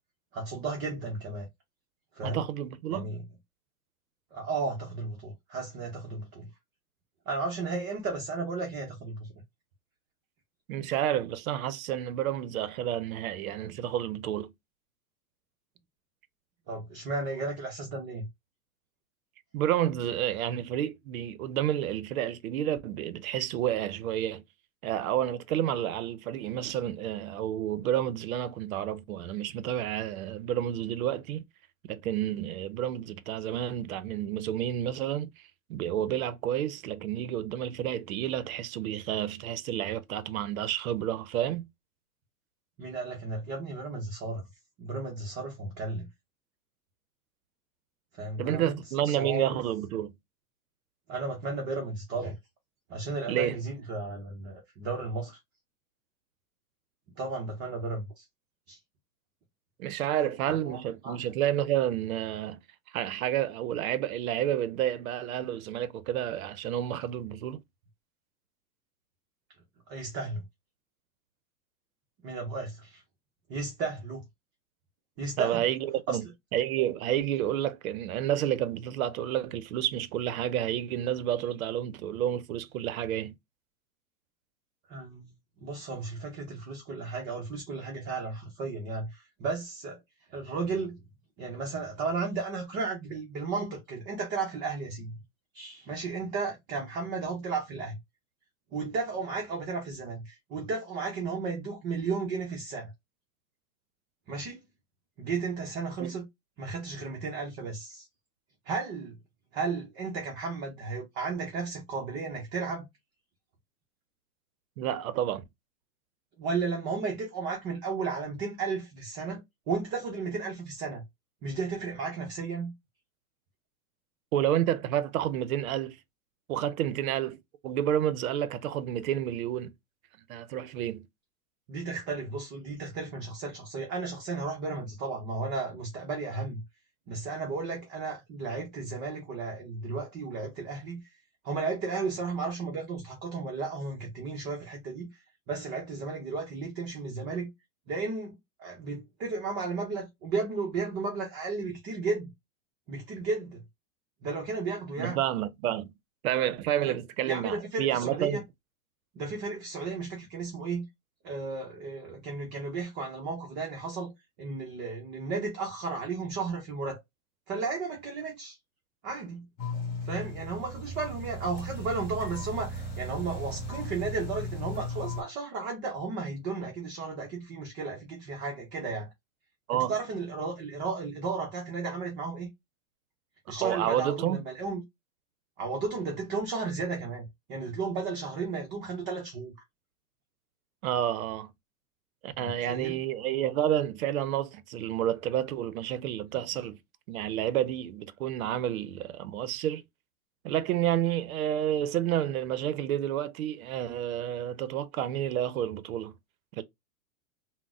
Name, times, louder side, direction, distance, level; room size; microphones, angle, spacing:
voice 1, 0.3-1.5 2.1-2.4 2.9-3.2 4.3-6.5 7.3-9.3 16.7-18.3 42.8-44.4 44.8-46.1 48.2-48.8 49.0-49.6 51.1-52.4 52.9-55.4 57.2-58.3 58.7-58.8 60.7-61.2 69.9-70.4 72.2-73.0 73.5-74.2 75.2-75.7 76.1-76.2 84.9-85.3 85.6-90.0 90.3-91.0 91.4-95.1 95.5-98.0 98.7-102.9 104.3-104.6 105.2-106.3 106.6-108.1 108.7-109.2 109.5-112.9 116.4-121.0 121.4-122.7 131.7-136.6 137.1-141.0 141.4-145.1 145.5-147.5 147.9-152.3 152.9-153.6 154.2-155.2 156.9-157.0 157.3-158.4 159.1-160.9 161.2-164.1 164.4-167.0 167.5-168.6 169.0-169.4 170.1-179.1 179.7-182.5 183.5-184.8 185.6-189.5 192.4-193.0, right 4 dB, 25° right, 0.6 m, -34 dB
voice 2, 2.2-3.1 10.7-14.5 19.5-24.4 24.8-31.4 31.9-35.4 35.7-41.7 48.4-50.1 53.3-53.6 59.8-62.6 62.9-67.6 75.4-76.3 76.5-83.4 106.0-106.2 114.8-115.4 124.3-126.0 126.5-129.7 130.3-131.1 155.0-155.9 156.2-158.4 179.7-180.0 183.5-184.4 190.8-191.5 192.2-196.8 197.1-199.8 200.4-206.2 206.6-206.7, right 11 dB, 80° right, 0.6 m, -30 dB
sound 1, 169.6-175.2, left 1 dB, 20° left, 1.2 m, -36 dB
3.8 x 2.0 x 2.3 m
supercardioid pair, 145°, 42 cm